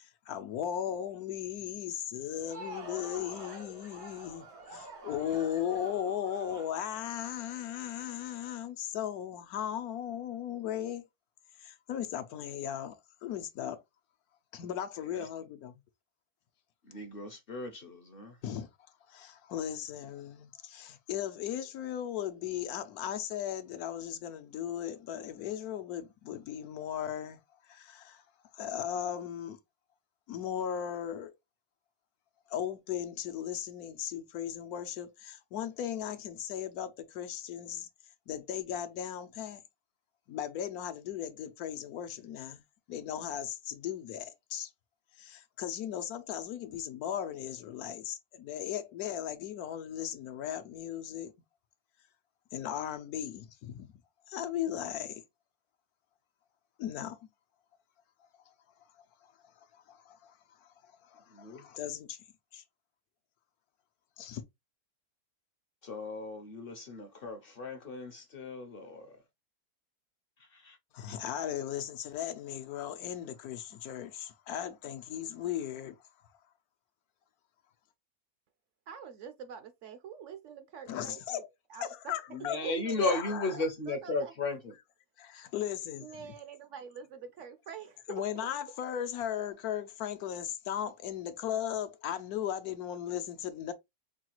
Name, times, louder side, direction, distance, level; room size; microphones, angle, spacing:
voice 1, 0.0-11.0 11.6-13.8 14.5-15.8 18.4-18.7 19.1-27.4 27.7-28.2 28.5-29.6 30.3-31.3 32.5-37.9 38.3-39.6 40.3-42.6 42.9-44.7 45.2-51.3 52.5-53.9 54.3-55.2 56.8-57.2 59.9-60.3 60.6-60.7 61.0-62.2 62.5-62.6 64.2-64.4 70.9-76.0 80.9-81.5 81.8-82.6 83.0-83.5 85.2-86.1 88.1-93.7, left 10 dB, 80° left, 1.1 m, -37 dB
Crowd, 2.2-8.1, right 1 dB, 90° right, 2.8 m, -47 dB
voice 2, 16.8-18.4 61.3-61.6 65.8-69.2 70.5-70.8 82.3-84.7, left 3 dB, 55° left, 0.7 m, -35 dB
voice 3, 78.9-81.4 81.7-82.1 82.5-84.3 86.0-88.2, right 7 dB, 65° right, 0.8 m, -46 dB
4.8 x 2.3 x 2.9 m
omnidirectional pair, 1.6 m